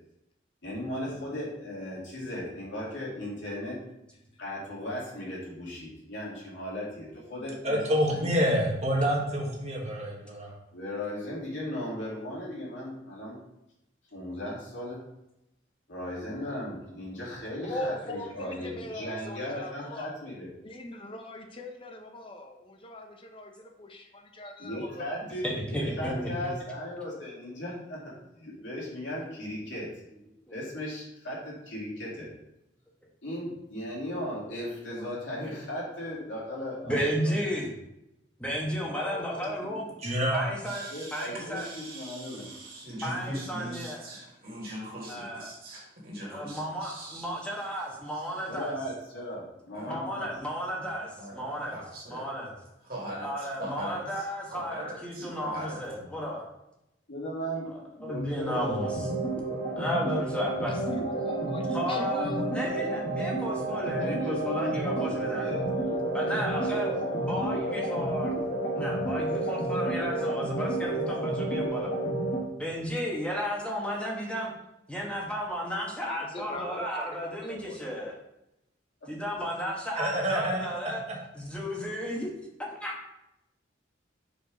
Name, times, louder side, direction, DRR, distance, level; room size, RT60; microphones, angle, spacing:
voice 1, 0.6-3.8 4.4-8.5 10.7-13.4 14.1-15.0 15.9-20.5 24.6-28.0 28.4-29.9 30.5-32.3 33.2-37.3 39.3-39.8 40.9-42.4 48.5-50.3 57.1-58.7 63.7-65.7 66.5-67.8 79.0-79.1, left 1 dB, 75° left, -5 dB, 2.5 m, -37 dB
voice 2, 7.6-10.5 40.0-40.5 79.9-81.2, equal, 35° right, -2 dB, 1.5 m, -28 dB
voice 3, 17.6-20.1 20.6-25.1 38.9-39.5 60.9-62.5 76.0-77.9, left 1 dB, 25° left, 3 dB, 0.8 m, -40 dB
voice 4, 25.4-26.5 35.0-35.1 36.9-37.7 38.4-39.9 40.3-41.7 43.0-44.0 45.1-45.5 46.2-48.8 49.9-51.8 52.1-52.5 53.2-56.5 57.7-59.1 59.7-60.9 61.7-65.5 66.1-66.9 67.2-68.4 68.8-71.9 72.6-74.5 74.9-78.1 79.1-81.0 81.3-82.3 82.6-83.1, equal, 5° left, -2 dB, 1.2 m, -33 dB
voice 5, 40.6-47.5 48.0-48.5 49.7-50.0 50.8-50.9 51.2-52.3 52.8-55.8, right 1 dB, 50° right, -5 dB, 2.2 m, -41 dB
sound 1, 58.5-72.4, right 2 dB, 45° left, 1.4 m, -30 dB
5.2 x 4.4 x 5.1 m, 0.86 s
head